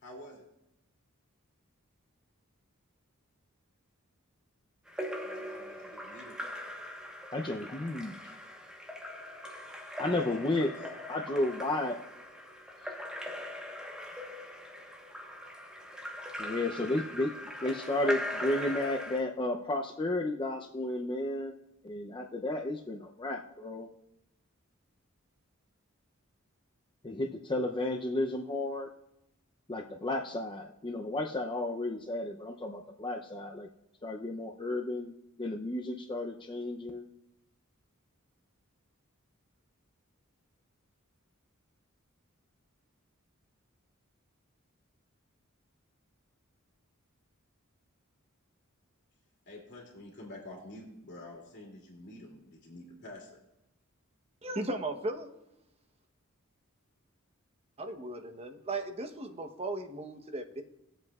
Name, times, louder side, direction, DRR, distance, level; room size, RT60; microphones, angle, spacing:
voice 1, 0.0-0.4 5.2-6.4 10.1-10.9 49.5-53.3, left 1 dB, 55° left, -2 dB, 2.7 m, -48 dB
Splash splatter / Drip / Trickle dribble, 4.9-19.2, left 1 dB, 5° right, 1.2 m, -41 dB
voice 2, 7.3-8.1 10.0-10.7 11.1-12.0 16.4-17.3 17.6-21.5 21.8-23.9 27.0-28.9 29.7-33.7 34.0-35.1 35.4-37.0, left 2 dB, 25° left, 2 dB, 0.6 m, -33 dB
voice 3, 54.4-55.3 57.8-60.6, right 2 dB, 30° right, 6 dB, 1.0 m, -36 dB
20.0 x 7.9 x 2.4 m, 0.86 s
head